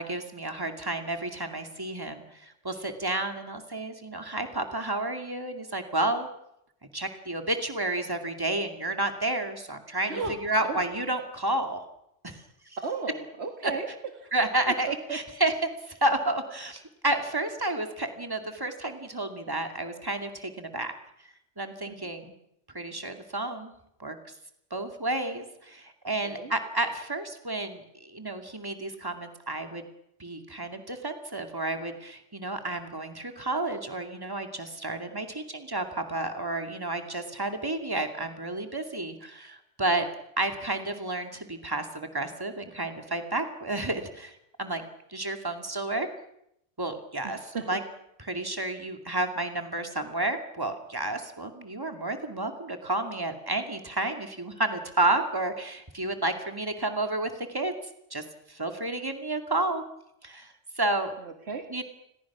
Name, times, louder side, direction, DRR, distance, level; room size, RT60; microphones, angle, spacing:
voice 1, 0.0-6.3 6.9-11.8 12.2-12.8 13.6-13.7 14.3-20.9 21.6-22.3 22.7-23.7 24.0-24.2 24.7-29.8 30.2-40.1 40.4-44.8 45.1-46.1 46.8-47.8 48.2-57.7 58.1-59.8 60.2-61.1 61.7-61.8, right 2 dB, 20° right, 6 dB, 2.4 m, -31 dB
voice 2, 12.8-13.9 14.2-14.3 14.9-15.2 22.0-22.1 26.2-26.5 47.2-47.8 61.2-61.6, right 5 dB, 75° right, 5 dB, 2.2 m, -34 dB
30.0 x 21.0 x 6.1 m, 0.79 s
omnidirectional pair, 1.1 m